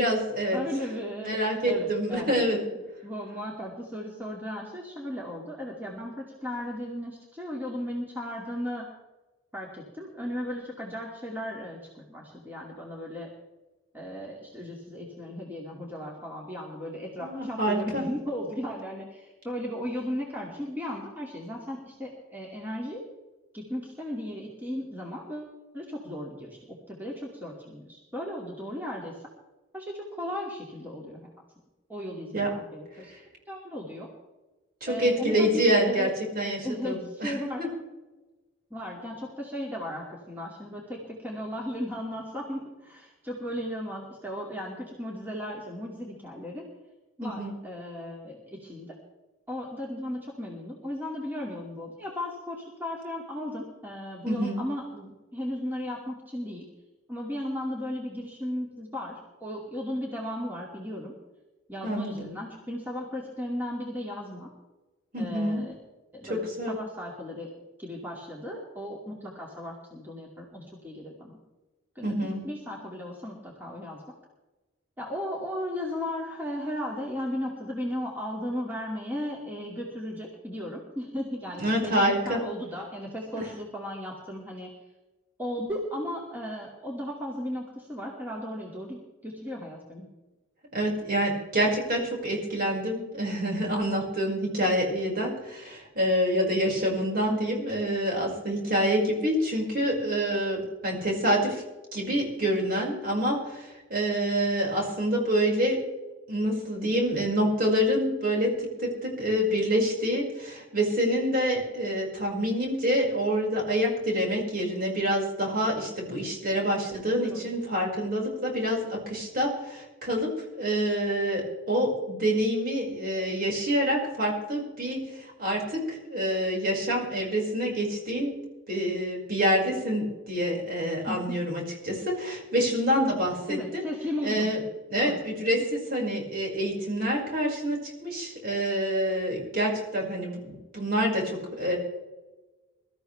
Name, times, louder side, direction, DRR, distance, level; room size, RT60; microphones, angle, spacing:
voice 1, 0.0-0.6 1.2-2.6 17.2-18.0 32.3-32.5 33.1-33.2 34.8-36.1 36.3-37.3 37.6-37.7 47.2-47.5 54.3-54.6 61.8-62.2 65.1-65.7 66.2-66.8 72.0-72.4 81.6-82.4 83.3-83.5 90.7-101.6 101.9-105.8 106.3-128.4 128.7-133.8 134.2-134.6 134.9-141.8, equal, 50° right, -1 dB, 5.7 m, -27 dB
voice 2, 0.5-2.6 3.0-8.8 9.5-13.3 13.9-23.0 23.5-26.6 26.9-29.1 29.7-31.3 31.9-33.1 33.5-34.1 34.9-36.1 36.6-37.7 38.7-46.6 47.2-49.0 49.5-56.6 57.1-61.1 61.7-64.5 65.2-65.7 66.1-67.5 67.8-71.4 72.0-74.0 75.0-84.7 85.4-90.1 117.2-117.5 131.1-131.4 133.5-134.5 135.0-135.2, left 1 dB, 10° right, -3 dB, 2.4 m, -36 dB
23.5 x 13.5 x 3.4 m, 1.1 s
head